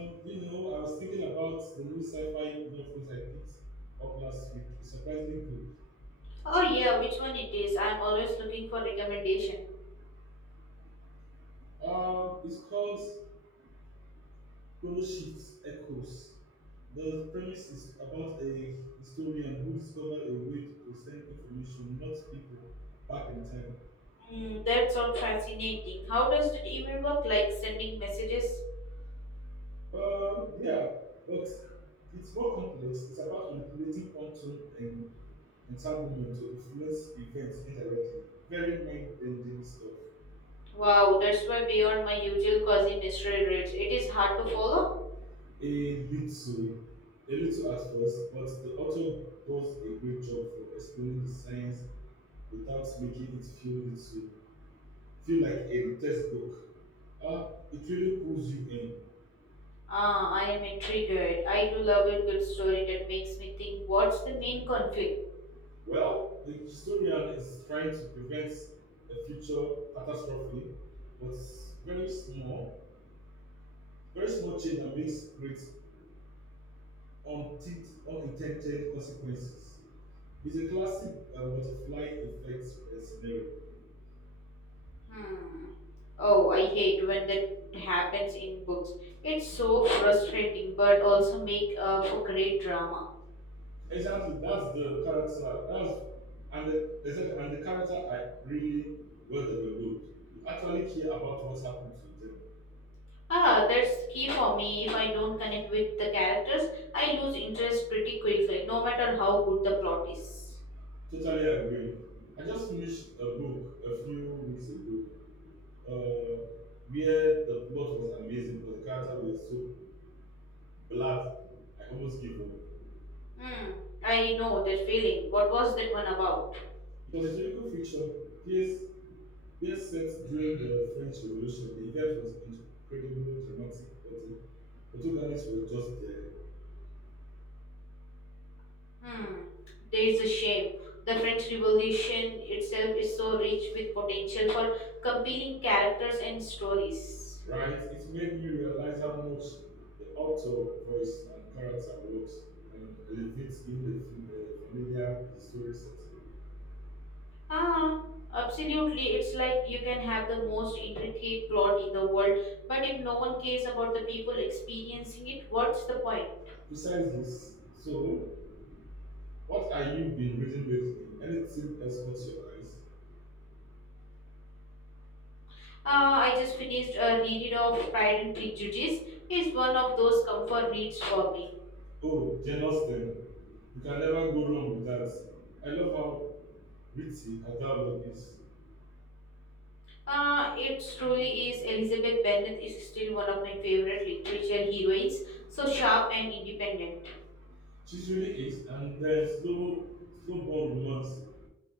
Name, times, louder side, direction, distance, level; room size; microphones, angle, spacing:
voice 1, 0.0-3.4 4.0-5.7 11.8-13.1 14.8-16.3 16.9-22.6 23.1-23.7 29.9-31.0 31.3-31.5 32.1-35.1 35.7-38.2 38.5-40.0 45.6-46.8 47.3-49.2 49.5-51.8 52.5-54.3 55.3-56.6 57.2-59.0 65.9-68.6 69.1-70.7 71.2-72.7 74.1-75.7 77.2-79.5 80.4-83.6 93.9-96.0 96.5-98.9 99.3-100.0 100.3-102.3 111.1-112.0 112.4-115.1 115.8-116.5 116.9-119.7 120.9-121.3 121.8-122.6 127.1-128.2 128.4-128.8 129.6-132.6 132.9-133.7 134.0-134.4 134.9-136.2 147.5-149.6 150.0-152.3 152.7-155.2 155.5-155.9 166.7-167.5 167.8-168.3 169.5-172.7 182.0-183.2 183.7-185.2 185.6-186.3 186.9-188.3 197.9-199.9 200.3-201.2, right 1 dB, 55° right, 0.5 m, -35 dB
voice 2, 6.4-8.3 8.5-9.5 24.3-28.4 40.7-44.8 59.9-63.2 63.6-65.0 85.1-85.6 86.2-87.2 87.7-88.8 89.2-93.0 103.3-105.8 106.1-106.6 106.9-109.5 109.8-109.9 123.4-123.7 124.0-126.3 139.0-139.4 139.9-140.7 141.1-143.5 144.1-146.9 157.5-157.9 158.3-162.3 162.7-165.7 166.0-166.2 175.8-178.9 179.3-181.4 190.1-195.1 195.6-196.9, equal, 70° left, 1.0 m, -28 dB
5.7 x 2.0 x 3.7 m
head